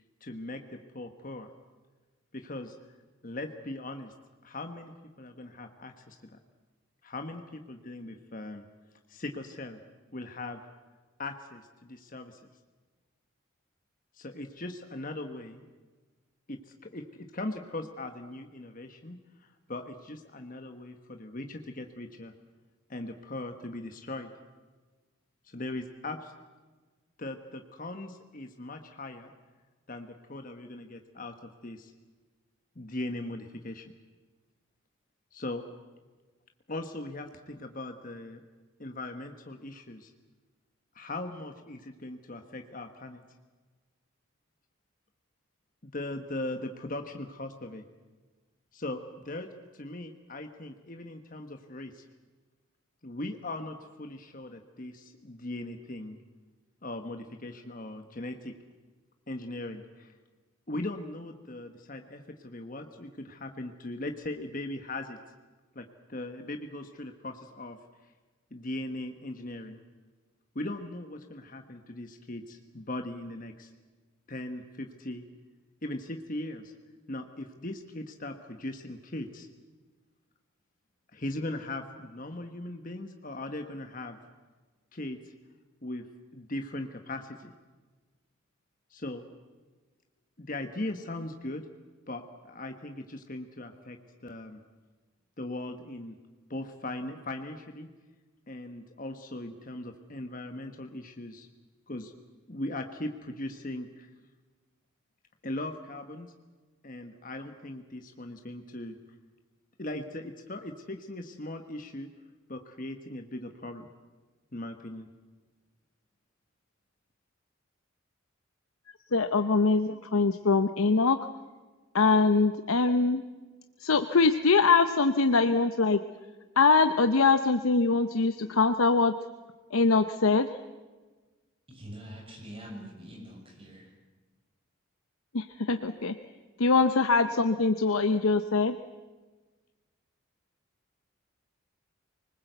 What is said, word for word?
to make the poor poorer. Because let's be honest, how many people are going to have access to that? How many people dealing with um, sickle cell will have access to these services? So it's just another way. It's, it, it comes across as a new innovation, but it's just another way for the richer to get richer and the poor to be destroyed. So there is abs the, the cons is much higher than the pro that we're going to get out of this D N A modification. So also we have to think about the environmental issues. How much is it going to affect our planet? The, the, the production cost of it. So there, to me, I think even in terms of risk, we are not fully sure that this D N A thing, or modification, or genetic engineering, we don't know the, the side effects of it. What could happen to, let's say a baby has it, like the a baby goes through the process of D N A engineering. We don't know what's going to happen to these kids' body in the next ten, fifty, even sixty years. Now, if these kids start producing kids, is it going to have normal human beings, or are they going to have kids with different capacity? So the idea sounds good, but I think it's just going to affect the, the world in both fin financially and also in terms of environmental issues, because we are keep producing a lot of carbons, and I don't think this one is going to, like, it's, it's fixing a small issue, but creating a bigger problem, in my opinion. Set of amazing points from Enoch. And um, so, Chris, do you have something that you want to like add, or do you have something you want to use to counter what Enoch said? You know, I actually am with Enoch here. Okay. Do you want to add something to what you just said?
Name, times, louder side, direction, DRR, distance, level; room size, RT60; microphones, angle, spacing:
voice 1, 0.2-1.5 2.3-2.8 3.2-4.1 4.4-6.4 7.0-8.6 9.1-9.8 10.1-10.6 11.2-12.4 14.1-15.6 16.5-22.3 22.9-24.3 25.4-26.3 27.2-29.3 29.9-31.9 32.7-33.9 35.3-35.6 36.7-38.4 38.8-40.1 40.9-43.2 45.8-47.8 48.7-52.0 53.0-56.2 56.8-58.5 59.3-60.1 60.7-65.2 65.7-67.8 68.5-69.8 70.5-73.7 74.3-75.2 75.8-76.7 77.1-79.5 81.1-84.2 84.9-85.3 85.8-86.0 86.3-87.5 88.9-89.2 90.4-91.7 92.1-94.6 95.4-96.1 96.5-97.9 98.5-101.5 101.9-102.1 102.5-104.1 105.4-106.3 106.8-109.0 109.8-112.1 112.5-113.9 114.5-115.1, left 1 dB, 40° left, 6 dB, 1.3 m, -39 dB
voice 2, 119.1-121.2 121.9-123.2 123.8-126.0 126.6-129.1 129.7-130.5 135.3-136.1 136.6-138.8, left 4 dB, 85° left, 9 dB, 0.8 m, -23 dB
voice 3, 131.7-133.9, equal, 25° right, 0 dB, 6.6 m, -44 dB
24.5 x 20.5 x 8.1 m, 1.3 s
head